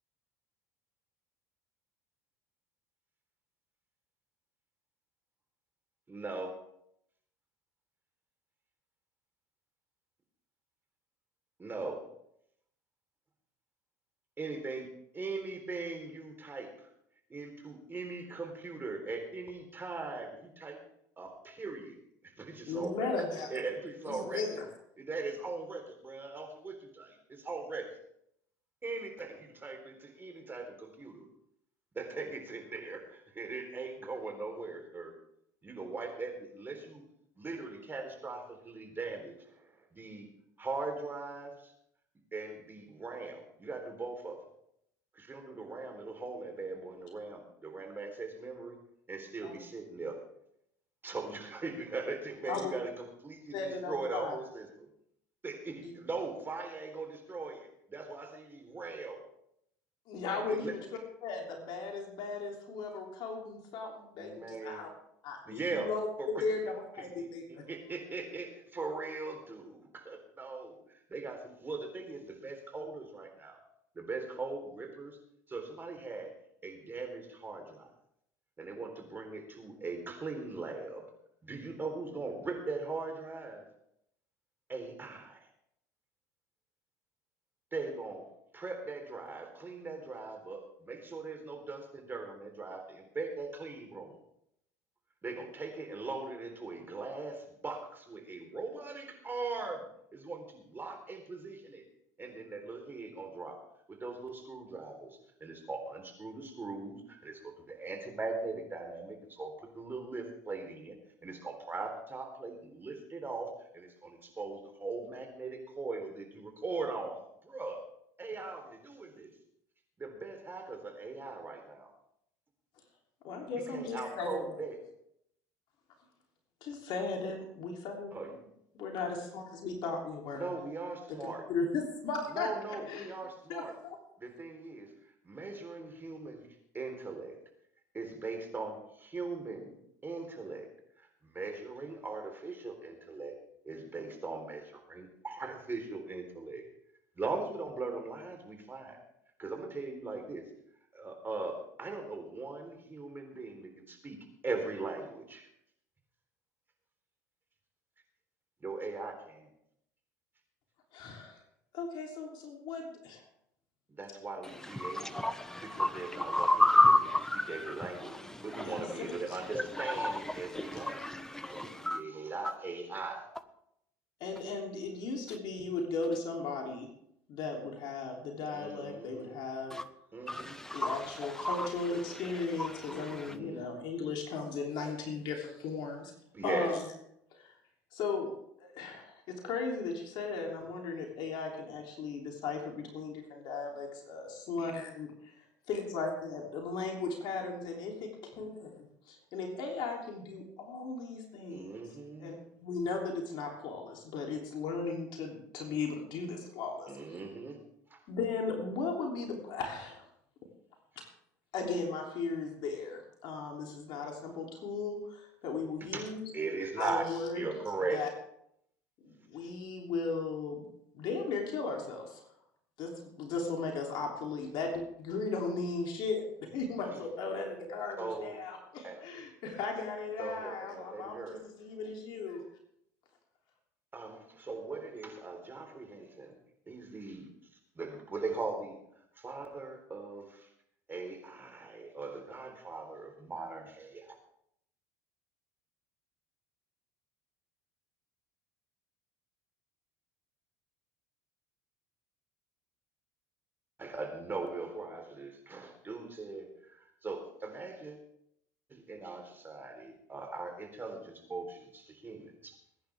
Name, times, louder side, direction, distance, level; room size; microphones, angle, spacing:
voice 1, 6.1-6.5 11.6-12.0 14.4-14.9 15.1-16.9 17.3-20.8 21.2-22.0 22.2-23.1 23.4-24.6 25.0-27.9 28.8-31.3 31.9-35.1 35.6-37.0 37.4-40.3 40.6-41.7 42.3-44.4 45.1-48.8 49.1-50.2 51.0-54.9 55.4-59.2 60.3-60.7 64.1-64.9 65.5-65.9 66.2-66.5 67.0-67.1 67.7-70.8 71.1-73.6 73.9-75.2 75.5-76.3 76.6-77.9 78.6-81.1 81.4-83.7 84.7-85.4 87.7-88.3 88.5-94.2 95.2-99.9 100.1-101.8 102.2-103.6 103.9-111.0 111.2-117.8 118.2-119.3 120.0-121.9 123.5-124.8 128.1-128.4 130.3-131.5 132.3-133.8 134.2-134.9 135.2-136.5 136.7-137.4 137.9-140.7 141.0-143.3 143.6-146.6 147.2-149.0 149.4-150.5 150.9-154.2 154.4-155.5 158.6-159.5 163.9-165.2 165.6-166.9 167.5-168.1 168.4-171.2 171.5-173.3 178.5-179.4 180.1-180.6 182.9-183.6 186.3-186.7 201.5-202.3 206.9-207.6 207.9-208.0 215.8-216.1 216.3-217.1 217.3-218.0 226.8-227.0 228.0-228.4 228.8-229.0 230.2-231.4 233.9-236.4 236.7-237.3 237.7-238.8 239.2-240.5 240.9-244.2 253.8-258.0 258.7-262.6, right 3 dB, 25° right, 3.9 m, -40 dB
voice 2, 22.7-23.6 24.1-24.6 49.4-49.5 52.5-52.7 53.5-54.4 55.8-55.9 60.1-60.8 61.2-64.9 65.2-66.1 66.4-67.6 123.2-124.4 126.6-128.1 128.7-130.5 131.2-132.5 132.9-133.1 133.5-134.0 160.9-161.4 161.7-163.2 168.6-168.8 169.3-169.4 174.2-176.9 177.3-179.8 180.7-186.1 186.4-186.9 187.3-187.5 187.9-198.7 199.1-201.7 202.2-206.9 208.1-210.0 211.5-216.2 216.8-217.5 217.9-218.1 219.0-220.7 220.9-222.2 222.8-232.4, left 4 dB, 60° left, 3.2 m, -37 dB
voice 3, 164.8-168.2 168.5-168.7 169.5-172.0 179.7-179.8 180.3-181.7 182.2-182.3 182.6-183.3, left 1 dB, 5° left, 1.3 m, -31 dB
21.5 x 10.0 x 3.6 m
hypercardioid pair, 75°, 9 cm